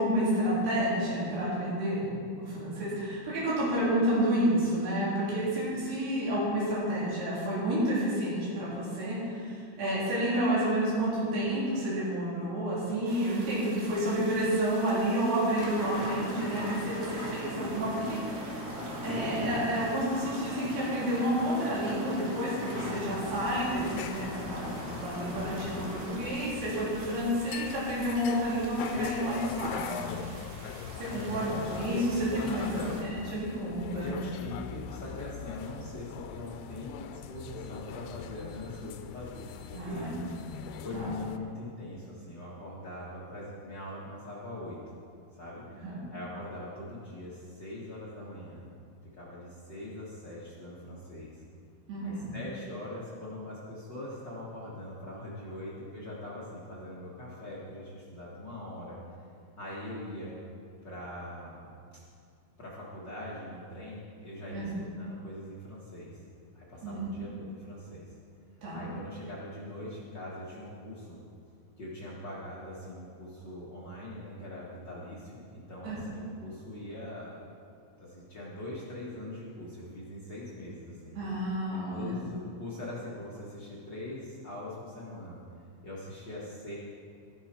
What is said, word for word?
Uma estratégia para aprender o francês? Por que que eu estou perguntando isso, né, porque se se alguma estratégia foi muito eficiente para você, eh, você lembra mais ou menos quanto tempo você demorou, assim? Eu entendo que foi sob pressão ali ou aprendeu realmente, né, mas você você fez alguma porque, eh eh, algumas pessoas dizem que aprender uma outra língua depois que você já sai desse dessa da língua nativa do português, você foi para o francês, aprender uma outra língua vai ficar mais fácil. Você concorda com isso? Você tem mais estratégia? Me conta. Eu acho que sabe assim, eu não sei qual é o tema, mas eu sou já para fazer as coisas da vida. Foi muito intenso, assim, eu acordava, por exemplo, minha aula começava às oito, sabe? Aí eu acordava todo dia, seis horas da manhã, ficava de seis às sete estudando francês. Às sete horas, quando as pessoas estavam acordando para a aula de oito, eu já estava assim, fazendo meu café, eu já tinha estudado uma hora. Aí eu ia para para a faculdade, no trem, eu já ia estudando coisas em francês. Aí passava um dia todo em francês. Aí quando eu chegava de noite em casa, eu tinha um curso que eu tinha pagado, assim, um curso online, né, que era vitalício. Então, assim, o curso ia, assim, tinha dois, três anos de curso, eu fiz em seis meses, assim. Ah, o, curso, o curso era assim, pra você assistir três aulas por semana. Eu assistia seis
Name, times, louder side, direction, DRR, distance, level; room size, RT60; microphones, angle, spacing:
voice 1, 0.0-18.6 19.0-30.2 31.0-34.1 39.7-40.1 40.9-41.1 45.7-46.1 51.9-52.4 64.5-64.7 66.8-67.2 68.6-68.9 75.8-76.0 81.2-82.2, right 1 dB, 80° right, -8 dB, 5.6 m, -30 dB
sound 1, 13.1-33.0, right 2 dB, 55° right, 2.5 m, -48 dB
sound 2, 15.6-26.3, equal, 5° right, 1.4 m, -38 dB
sound 3, 23.3-41.4, left 8 dB, 80° left, 2.5 m, -42 dB
voice 2, 31.1-31.6 32.6-32.9 34.0-40.1 40.8-44.8 45.4-45.6 46.1-48.7 49.1-51.4 52.0-59.0 59.6-60.4 60.8-61.6 62.6-66.2 66.5-68.0 68.7-71.2 71.8-77.4 78.0-81.1 81.9-85.4 85.8-86.8, left 1 dB, 50° left, -7 dB, 1.3 m, -42 dB
14.0 x 11.0 x 4.4 m, 2.3 s
omnidirectional pair, 4.6 m